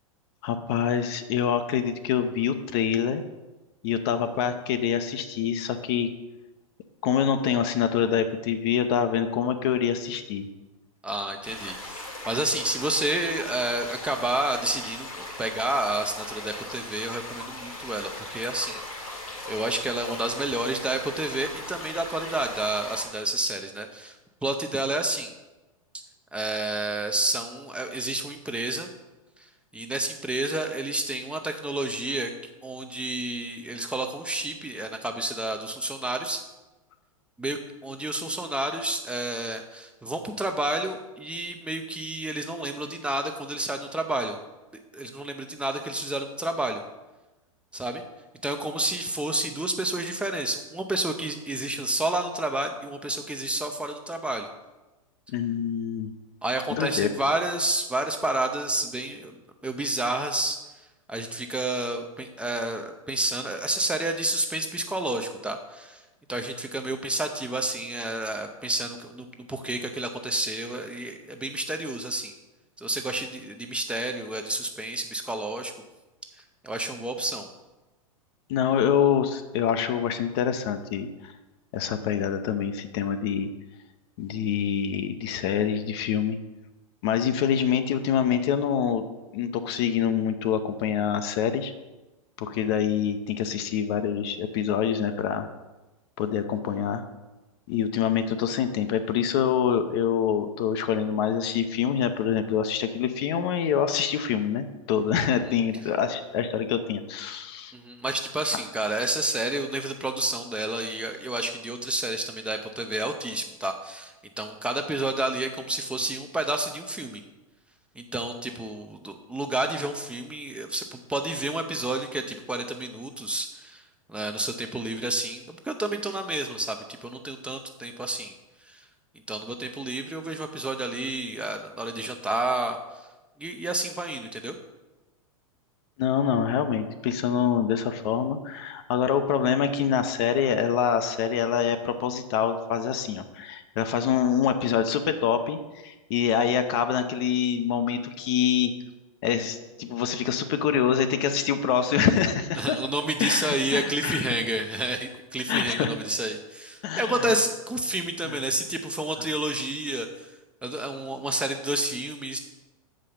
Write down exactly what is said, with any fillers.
Rapaz, eu acredito que eu vi o trailer e eu tava pra querer assistir, só que como eu não tenho assinatura da Apple T V, eu tava vendo como é que eu iria assistir. Ah, entendi. Mas assim, se você é, acabar decidindo pegar a assinatura da Apple T V, eu recomendo muito ela, porque assim, eu acho que ela é uma das melhores da Apple T V e também da atualidade, da, assim, dessas séries, né? O plot dela é assim, é, são, é, existe uma empresa e nessa empresa eles têm uma tecnologia onde eles colocam um chip é, na cabeça da- dos funcionários meio onde os funcionários é, vão para o trabalho e meio que eles não lembram de nada quando eles saem do trabalho. Eles não lembram de nada que eles fizeram no trabalho, sabe? Então é como se fossem duas pessoas diferentes. Uma pessoa que existe só lá no trabalho e uma pessoa que existe só fora do trabalho. Hum, Aí acontecem doideira. várias, várias paradas bem meio bizarras. A gente fica é, pensando. Essa série é de suspense psicológico, tá? Então a gente fica meio pensativo assim, é, pensando no, no porquê que aquilo aconteceu. E é bem misterioso assim. Se você gosta de, de mistério, é de suspense psicológico, eu acho uma boa opção. Não, eu, eu acho bastante interessante essa pegada também, esse tema de, de, de séries, de filme. Mas infelizmente, ultimamente eu não, não tô conseguindo muito acompanhar séries, porque daí tem que assistir vários episódios, né, pra poder acompanhar. E ultimamente eu tô sem tempo, é por isso eu, eu tô escolhendo mais assistir filmes, né? Por exemplo, eu assisti aquele filme e eu assisti o filme, né? Todo, tem a, a história que eu tinha. Uhum. Mas tipo assim, cara, essa série, o nível de produção dela e eu acho que de outras séries também da Apple T V é altíssimo, tá? Então cada episódio ali é como se fosse um pedaço de um filme. Então, tipo, do lugar de ver um filme, você pode ver um episódio que é tipo quarenta minutos, né, no seu tempo livre assim. Porque eu também tô na mesma, sabe? Tipo, eu não tenho tanto tempo assim. Então, no meu tempo livre, eu vejo um episódio ali, ah, na hora de jantar, e, e assim vai indo, entendeu? Não, não, realmente, pensando dessa forma. Agora o problema é que na série, ela, a série ela é proposital, faz assim, ó. Ela faz um, um episódio super top e aí acaba naquele momento que é, tipo, você fica super curioso e tem que assistir o próximo. O nome disso aí é Cliffhanger. É, Cliffhanger é o nome disso aí. É, acontece com filme também, né? Se tipo for uma trilogia, é uma uma série de dois filmes,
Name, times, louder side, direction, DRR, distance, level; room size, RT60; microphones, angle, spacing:
voice 1, 0.4-3.2 3.8-6.1 7.0-10.5 55.3-56.1 56.7-57.1 78.5-81.3 81.7-83.5 84.2-86.4 87.0-89.1 89.3-91.7 92.4-95.5 96.2-97.0 97.7-107.7 136.0-148.7 149.2-152.8 153.2-154.3 155.5-155.9 156.8-157.3 158.2-158.4, left 8 dB, 45° left, 9 dB, 0.7 m, -25 dB
voice 2, 11.0-15.1 15.4-24.2 24.4-25.3 26.3-28.9 29.4-29.5 29.7-32.3 32.6-36.4 37.4-44.4 44.9-46.8 47.7-48.0 48.4-54.5 56.4-59.4 59.6-60.6 61.1-66.0 66.3-72.3 72.8-75.7 76.6-77.5 107.7-117.2 118.0-123.8 124.1-128.3 128.7-128.8 129.3-133.1 133.4-134.6 152.6-160.3 160.6-162.4, right 1 dB, 5° right, 5 dB, 0.6 m, -30 dB
sound 1, 11.4-23.1, left 2 dB, 85° left, 2.1 m, -39 dB
7.4 x 5.1 x 5.7 m, 1.1 s
figure-of-eight pair, 100°, 18 cm